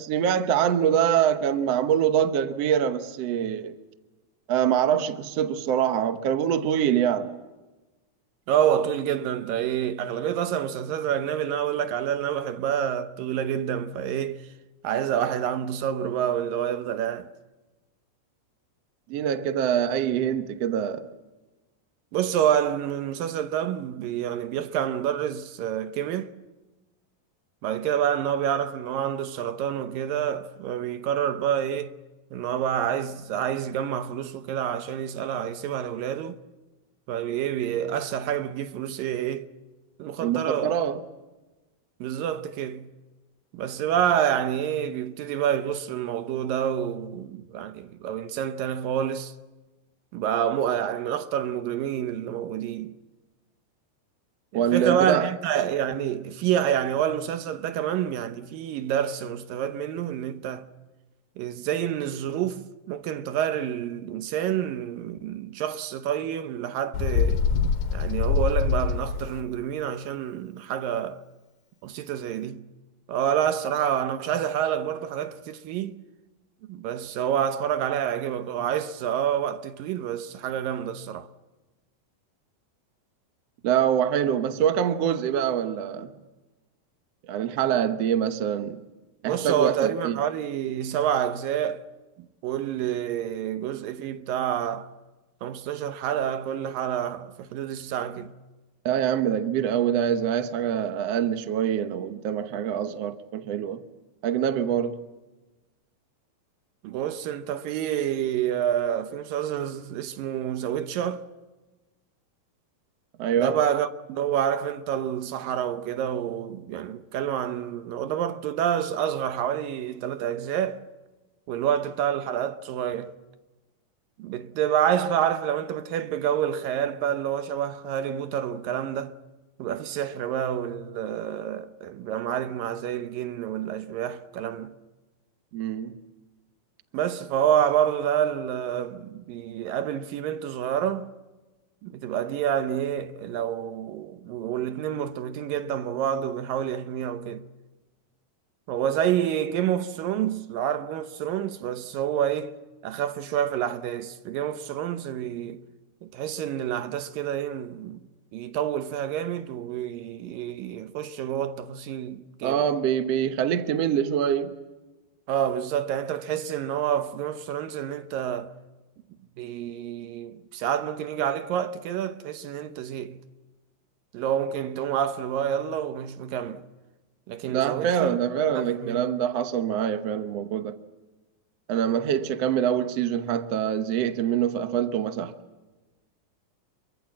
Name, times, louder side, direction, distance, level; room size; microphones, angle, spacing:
voice 1, 0.0-3.8 4.5-7.3 19.1-21.1 40.2-41.0 54.5-55.3 83.6-86.1 87.3-88.8 89.2-90.2 98.8-103.8 104.2-105.0 113.2-113.6 135.5-136.0 162.4-164.5 177.5-180.8 181.7-185.4, right 9 dB, 65° right, 1.7 m, -25 dB
voice 2, 8.5-14.5 14.8-17.3 22.1-26.3 27.6-31.9 32.3-36.4 37.1-39.5 40.0-40.8 42.0-42.9 43.5-49.3 50.1-52.9 54.5-60.7 61.4-67.4 67.9-71.2 71.8-72.7 73.1-76.0 76.7-81.3 89.2-91.8 92.4-94.9 95.4-98.3 106.8-111.2 113.3-120.8 121.5-123.1 124.2-129.2 129.6-134.7 136.9-141.1 141.8-147.5 148.7-152.5 152.8-155.6 156.0-158.0 158.3-162.6 165.3-168.5 169.4-173.2 174.1-176.6 177.3-178.2 178.6-179.1, right 10 dB, 80° right, 2.6 m, -28 dB
Bird, 66.9-69.4, left 6 dB, 75° left, 3.3 m, -24 dB
28.0 x 23.5 x 7.5 m
omnidirectional pair, 4.0 m